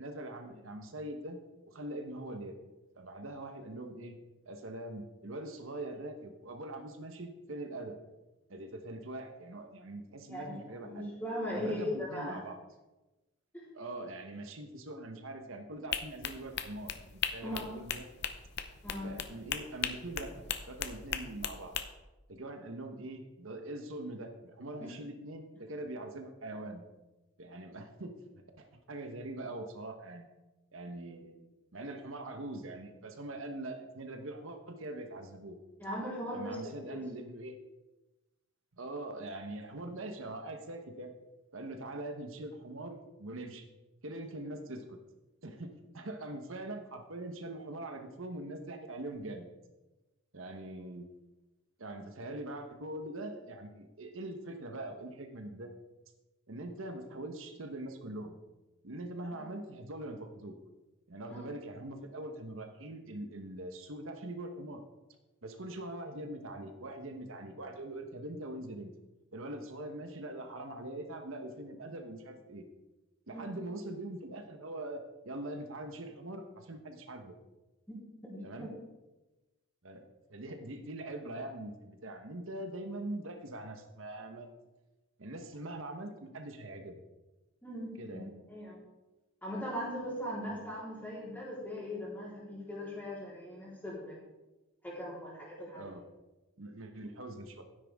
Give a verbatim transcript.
نزل عم عم السيد ده وخلى ابنه هو اللي يركب. فبعدها واحد قال لهم ايه؟ يا سلام الواد الصغير راكب وابوه العجوز ماشي، فين الادب؟ ادي ده ثالث واحد يعني يعني تحس الناس مش فاهمه مش حاجه. فاهمة ايه ده الاثنين مع بقى. بعض. اه يعني ماشيين في سوق انا مش عارف يعني كل ده عشان يعزموا الواد حمار. فاهم اه الكلام ده؟ اه فكان ايه؟ اما الاثنين بقى ركبوا الاثنين مع بعض. فجه واحد قال لهم ايه؟ ده ايه الظلم ده؟ الحمار بيشيل الاثنين ده كده بيعذبوا الحيوان. يعني حاجه غريبه قوي بصراحه يعني. يعني مع ان الحمار عجوز يعني، بس هم قال لا اثنين راكبين الحمار كده بيتعذبوه. يا عم الحوار ما فاما عم السيد قال يستاهلش. لابنه ايه؟ اه يعني الحمار ماشي هو قاعد ساكت يعني. فقال له تعالى يا ابني نشيل الحمار ونمشي كده يمكن الناس تسكت. قام فعلا حرفيا شالوا الحمار على كتفهم والناس ضحكت عليهم جامد. يعني يعني تخيلي بعد كل ده يعني ايه الفكره بقى وايه الحكمه من ده؟ ان انت ما تحاولش ترضي الناس كلهم، لان انت مهما عملت هيفضلوا ينتقدوك. يعني واخد بالك يعني هم في الاول كانوا رايحين ال- ال- السوق ده عشان يبيعوا الحمار، بس كل شويه واحد يرمي تعليق واحد يرمي تعليق واحد يقول له اركب انت وانزل انت، الولد الصغير ماشي لا ده حرام عليه يتعب لا وفين الادب ومش عارف ايه، لحد ما وصل بيهم في الاخر اللي هو يلا يا ابني تعالى نشيل الحمار عشان محدش عاجبه. تمام. ف- فدي دي دي العبره يعني في البتاع ان انت دايما ركز على نفسك، ما, ما الناس مهما عملت محدش هيعجبك مم. كده يعني. ايوه. عامة أنا عندي قصة عن نفس عم سيد ده، بس هي ايه دمها خفيف كده شوية عشان ايه نفصل من الحكم والحاجات الحزينة. اه م- من الحزن شويه.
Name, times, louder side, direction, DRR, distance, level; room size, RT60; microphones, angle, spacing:
voice 1, 0.0-2.6 2.9-4.2 4.5-8.0 8.5-11.1 11.5-12.6 13.7-18.0 19.0-21.8 22.3-26.8 27.4-28.1 28.6-30.3 30.7-31.4 31.7-35.6 36.3-37.6 38.7-41.1 41.5-43.7 44.0-45.0 45.4-49.5 50.3-51.1 51.8-55.7 56.5-58.4 58.8-60.6 61.1-64.8 65.4-68.9 69.3-72.7 73.3-77.4 78.4-78.7 79.8-84.5 85.2-87.0 88.0-88.3 90.5-90.6 95.7-96.0 96.6-97.6, right 1 dB, 70° right, 5 dB, 1.1 m, -43 dB
voice 2, 10.3-12.4 13.5-13.6 17.4-17.7 18.8-19.2 24.8-24.9 35.8-37.0 41.7-41.8 59.3-59.5 61.3-61.4 73.3-73.5 77.9-78.0 78.2-78.7 87.6-88.8 89.4-94.2 94.8-95.8, left 1 dB, 10° left, -6 dB, 3.8 m, -39 dB
sound 1, 15.9-21.8, left 8 dB, 50° left, 0.7 m, -37 dB
12.5 x 10.0 x 3.6 m, 1.1 s
head